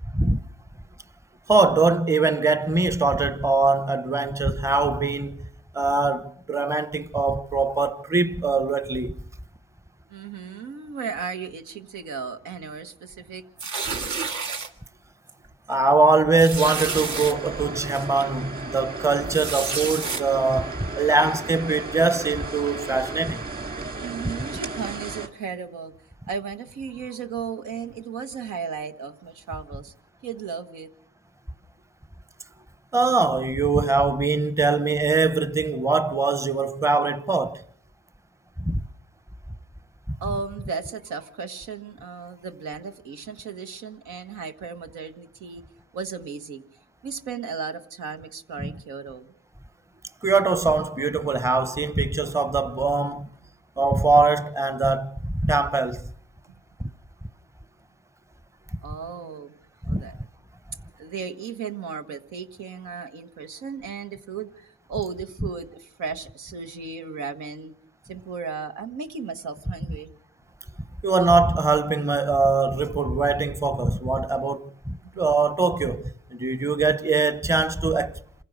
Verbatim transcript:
Oh, don't even get me started on adventures. Have been uh, dramatic of proper trip uh, lately. Mm-hmm. Where are you itching to go? Anywhere specific? I've always wanted to go to Japan. The culture, the food, the landscape, it just seems to fascinating. Mm-hmm. Japan is incredible. I went a few years ago and it was a highlight of my travels. You'd love it. Oh, you have been tell me everything. What was your favorite part? Um, that's a tough question. Uh, the blend of Asian tradition and hyper modernity was amazing. We spent a lot of time exploring Kyoto. Kyoto sounds beautiful. Have seen pictures of the bomb uh, forest and the temples. Oh, hold on. They're even more breathtaking uh, in person, and the food. Oh, the food! Fresh sushi, ramen, tempura. I'm making myself hungry. You are not helping my uh, report writing focus. What about uh, Tokyo? Did you get a chance to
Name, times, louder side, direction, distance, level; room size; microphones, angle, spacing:
voice 1, 1.5-5.4 5.7-9.2 15.7-23.4 32.9-37.6 38.6-38.8 40.1-40.2 48.6-48.7 50.2-53.3 53.8-56.1 59.9-60.0 71.0-78.2, right 3 dB, 10° right, 0.8 m, -22 dB
voice 2, 10.1-13.4 24.0-26.0 26.3-29.9 30.2-30.9 40.2-45.6 45.9-46.6 47.0-49.3 58.8-59.5 59.9-60.2 61.0-67.7 68.0-70.1 75.1-75.2, right 6 dB, 90° right, 1.5 m, -35 dB
sound 1, 13.6-14.7 15.3-15.5 15.7-15.8 16.4-17.3 17.9-18.1 19.3-20.2, right 5 dB, 70° right, 2.3 m, -30 dB
sound 2, 16.6-25.3, right 3 dB, 30° right, 2.6 m, -34 dB
27.0 x 16.0 x 6.5 m
cardioid pair, 90°, 30 cm